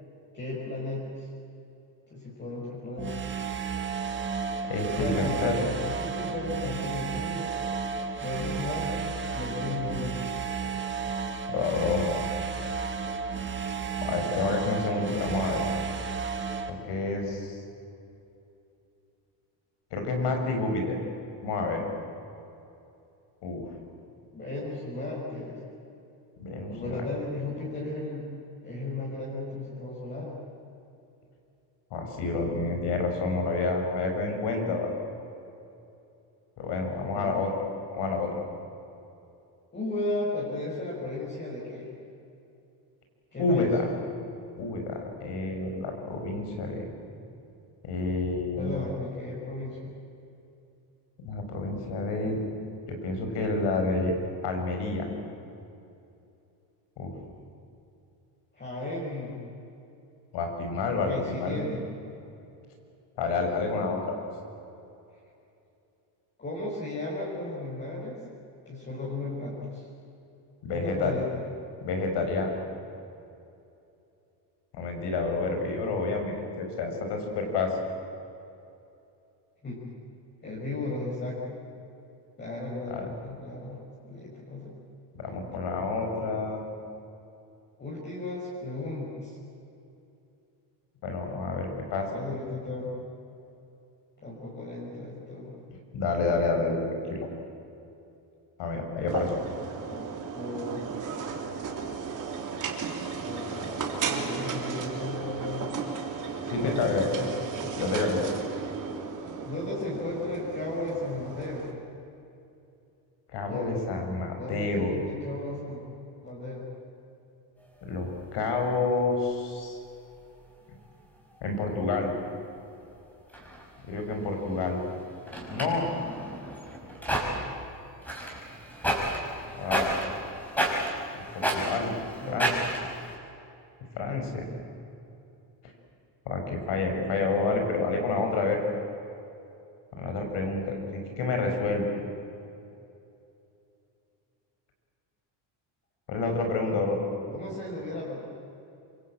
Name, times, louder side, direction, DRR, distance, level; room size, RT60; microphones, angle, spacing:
voice 1, 0.3-1.3 2.1-3.1 5.0-7.5 8.2-10.3 24.3-25.6 26.7-28.3 28.6-30.3 37.1-37.3 39.7-41.9 43.3-43.7 48.6-49.9 58.5-59.4 61.1-61.9 66.4-68.2 68.7-69.9 70.7-71.4 79.6-79.8 80.4-81.4 82.4-83.8 84.0-84.7 85.3-85.4 87.8-89.4 92.1-92.9 94.2-95.6 99.9-100.8 103.1-105.7 106.6-107.8 109.4-111.7 113.5-113.7 114.1-115.8 116.2-116.7 132.2-132.6 147.3-148.2, left 2 dB, 25° left, -6 dB, 5.9 m, -35 dB
sound 1, 3.0-16.7, right 6 dB, 25° right, 1.8 m, -33 dB
voice 2, 4.7-5.5 11.5-12.1 14.0-15.6 16.7-17.6 19.9-21.0 21.4-21.8 23.4-23.7 26.4-27.1 31.9-34.9 36.6-37.5 37.9-38.3 43.4-43.8 44.6-46.9 47.8-48.7 51.2-52.4 52.9-54.2 54.4-55.1 57.0-57.1 60.3-61.7 63.2-64.2 70.6-71.2 71.8-72.5 74.7-77.8 82.9-83.1 85.2-86.6 91.0-92.1 95.9-97.3 98.6-99.4 106.5-107.1 107.8-108.3 113.3-114.9 117.8-119.8 121.4-122.1 123.8-124.8 125.5-125.9 129.6-129.9 131.1-131.9 132.3-132.5 133.9-134.5 136.3-138.6 139.9-141.8 146.1-147.0, left 3 dB, 60° left, 3 dB, 6.1 m, -29 dB
sound 2, 99.1-111.7, right 5 dB, 40° right, 3.6 m, -35 dB
sound 3, 117.6-119.2 119.6-119.7 119.9-123.0 123.3-127.5 128.0-133.2, equal, 5° left, 5.9 m, -33 dB
27.0 x 24.0 x 8.9 m, 2.7 s
cardioid pair, 145°, 45 cm